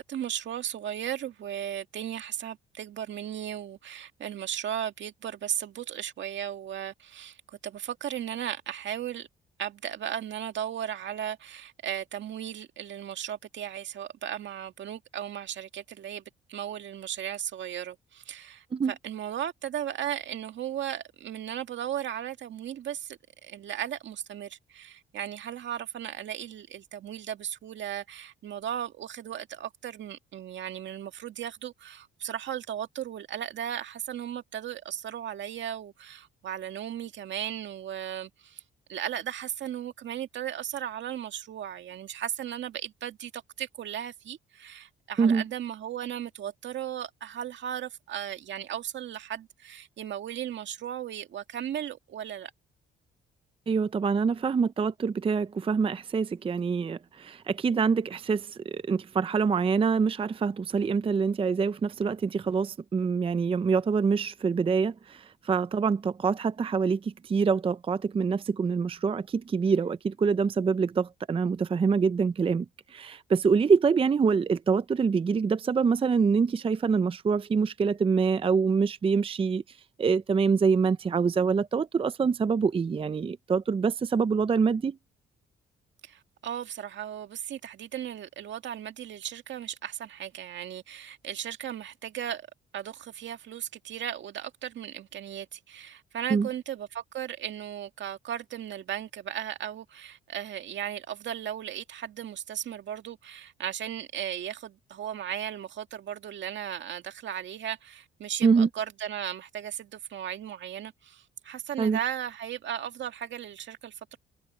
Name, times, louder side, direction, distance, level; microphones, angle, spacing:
voice 1, 0.0-9.3 9.6-16.2 16.5-38.6 38.9-52.5 86.0-92.5 92.7-114.2, right 10 dB, 70° right, 2.1 m, -36 dB
voice 2, 53.7-85.0 96.3-96.5 108.4-108.7 111.8-112.0, right 5 dB, 25° right, 0.5 m, -25 dB
cardioid pair, 90°, 20 cm